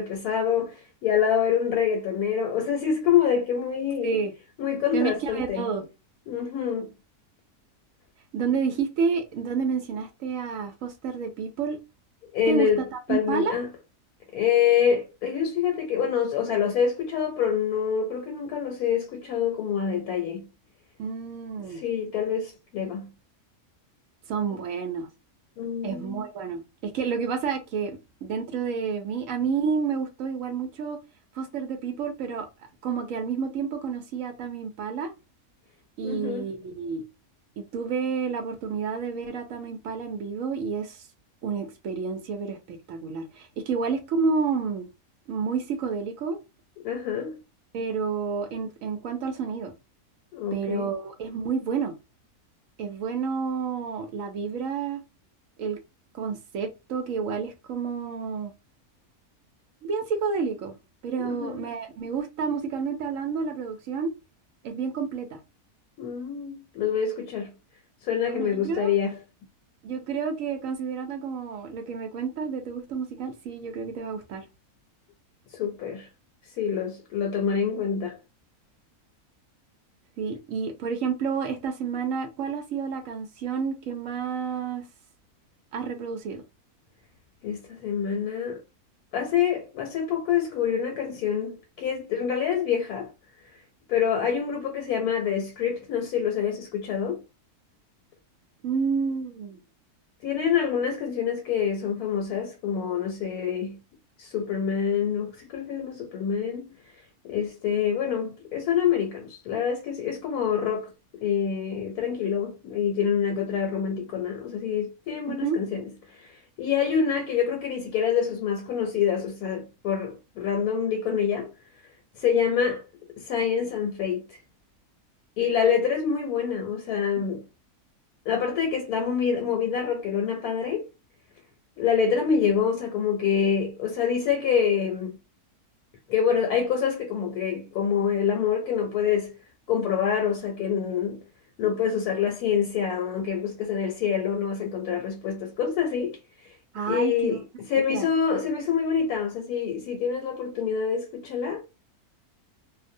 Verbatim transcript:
pesado y al lado era un reggaetonero. O sea, sí es como de que muy, sí. muy contrastante. Tiene que haber todo. Uh-huh. ¿Dónde dijiste, dónde mencionaste a Foster the People? ¿Te en gusta Tame Impala? Eh, ellos fíjate que, bueno, o sea, los he escuchado, pero no, creo que nunca los he escuchado como a detalle. Mm. Sí, tal vez Leva. Son buenos. Mm. Es muy bueno. Es que lo que pasa es que dentro de mí, a mí me gustó igual mucho Foster the People, pero como que al mismo tiempo conocí a Tame Impala y, uh-huh. y tuve la oportunidad de ver a Tame Impala en vivo y es una experiencia pero espectacular. Es que igual es como muy psicodélico, uh-huh. pero en, en cuanto al sonido, okay. pero es muy bueno. Es bueno la vibra, el concepto que igual es como bien psicodélico, pero uh-huh. me, me gusta musicalmente hablando, la producción es bien completa. Uh, los voy a escuchar, suena que me gustaría. Yo creo que considerando como lo que me cuentas de tu gusto musical, sí, yo creo que te va a gustar. Súper, sí, los, lo tomaré en cuenta. Sí, y por ejemplo, esta semana, ¿cuál ha sido la canción que más has reproducido? Esta semana, hace, hace poco descubrí una canción que es, en realidad es vieja, pero hay un grupo que se llama The Script, no sé si los hayas escuchado. Mm. Tienen algunas canciones que son famosas, como, no sé, Superman, no, sí creo que se llama Superman. Este, bueno, son americanos. La verdad es que es como rock eh, tranquilo y tienen una que otra romanticona. O sea, sí, tienen buenas uh-huh. canciones. Y hay una que yo creo que ni siquiera es de sus más conocidas, o sea, por random vi con ella. Se llama Science and Fate. Y la letra es muy buena, o sea, aparte de que está movida, movida rockerona padre, la letra me llegó, o sea, como que, o sea, dice que... que bueno, hay cosas que como que, como el amor que no puedes comprobar, o sea, que no, no puedes usar la ciencia, aunque busques en el cielo, no vas a encontrar respuestas, cosas así. Ay, y se me hizo, se me hizo muy bonita, o sea, si, si tienes la oportunidad de escucharla,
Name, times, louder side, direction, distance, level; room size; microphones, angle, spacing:
voice 1, 0.0-4.2 4.6-5.7 6.3-6.9 12.3-12.8 13.1-13.7 14.3-20.5 21.7-23.1 25.6-26.2 36.0-36.5 46.8-47.4 50.3-50.9 61.2-61.6 66.0-67.5 68.0-69.2 75.5-76.1 76.6-78.2 87.4-88.6 89.1-93.1 93.9-97.2 100.2-103.8 104.2-106.7 107.2-110.9 111.2-115.8 116.1-121.5 122.2-122.8 123.2-124.4 125.4-127.4 128.3-130.9 131.8-135.2 136.1-139.3 139.7-141.2 141.6-146.2 146.4-146.5 146.9-147.4 147.7-151.6, left 7 dB, 80° left, 1.1 m, -26 dB
voice 2, 4.9-5.9 8.3-11.8 12.5-13.6 21.0-21.8 24.3-25.1 25.8-31.0 31.3-32.5 32.8-35.1 36.0-37.0 37.6-41.0 41.4-44.9 45.3-46.4 47.7-49.7 50.5-51.9 52.8-55.0 55.6-55.8 56.1-58.5 59.8-60.8 61.0-64.1 64.6-65.4 68.1-68.9 69.8-74.4 80.2-84.9 85.7-86.4 98.6-99.6 115.3-115.6 127.2-127.3 146.7-147.4 147.9-148.1, right 5 dB, 70° right, 0.9 m, -30 dB
2.5 x 2.1 x 2.5 m
omnidirectional pair, 1.6 m